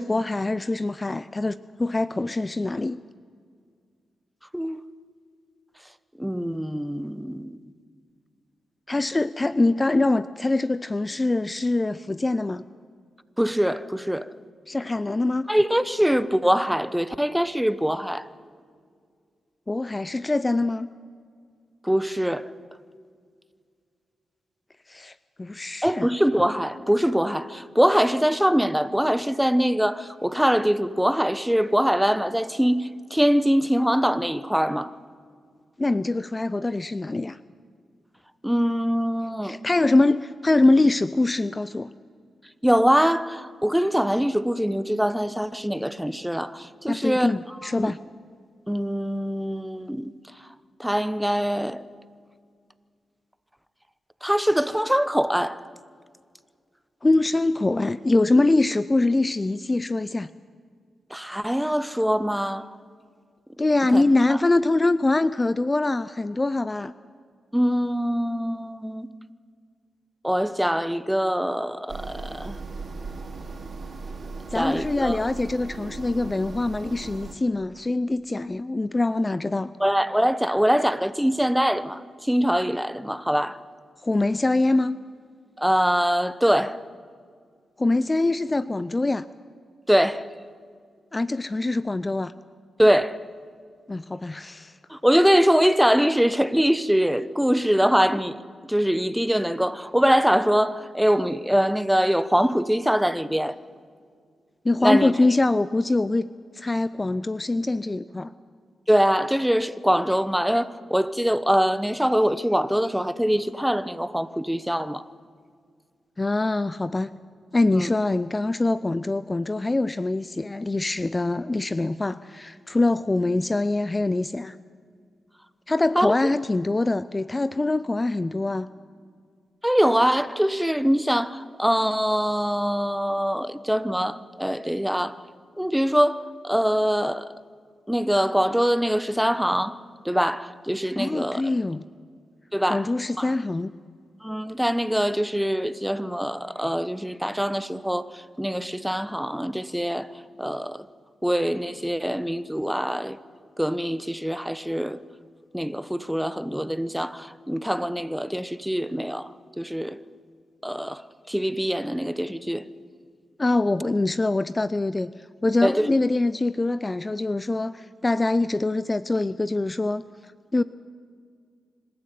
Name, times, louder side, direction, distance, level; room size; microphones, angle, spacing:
voice 1, 0.0-3.0 8.9-12.6 14.7-15.5 19.7-20.9 24.9-26.1 35.8-37.4 39.4-41.9 46.9-48.0 57.0-60.3 63.6-66.9 74.5-79.7 84.0-85.0 87.8-89.3 91.1-92.3 93.9-94.8 104.6-106.3 106.5-108.3 116.2-117.1 117.5-124.6 125.7-128.7 141.0-141.8 142.7-143.7 163.4-165.1 165.4-170.0 170.5-170.6, left 2 dB, 25° left, 0.6 m, -24 dB
voice 2, 6.2-7.6 13.4-14.3 15.5-18.3 21.8-22.5 25.8-34.9 38.4-39.6 42.6-47.3 47.8-47.9 48.7-50.1 50.8-51.8 54.2-55.6 61.1-62.7 63.9-64.0 64.3-64.4 67.5-69.1 70.2-72.5 74.5-75.2 79.8-83.6 85.6-86.8 89.9-90.3 92.8-93.2 94.9-98.3 98.7-103.6 104.8-105.1 108.9-115.0 117.7-117.9 125.9-126.2 129.6-135.2 135.6-137.3 137.9-139.8 140.0-141.4 142.5-142.9 143.2-143.3 144.2-150.1 150.4-150.9 151.2-153.2 153.6-155.0 155.5-159.3 159.6-160.0 160.6-161.0 161.3-162.6 165.6-165.9, equal, 5° right, 1.1 m, -23 dB
sound 1, 71.9-77.3, right 3 dB, 55° right, 3.5 m, -37 dB
26.0 x 13.0 x 9.3 m
cardioid pair, 55°, 0 cm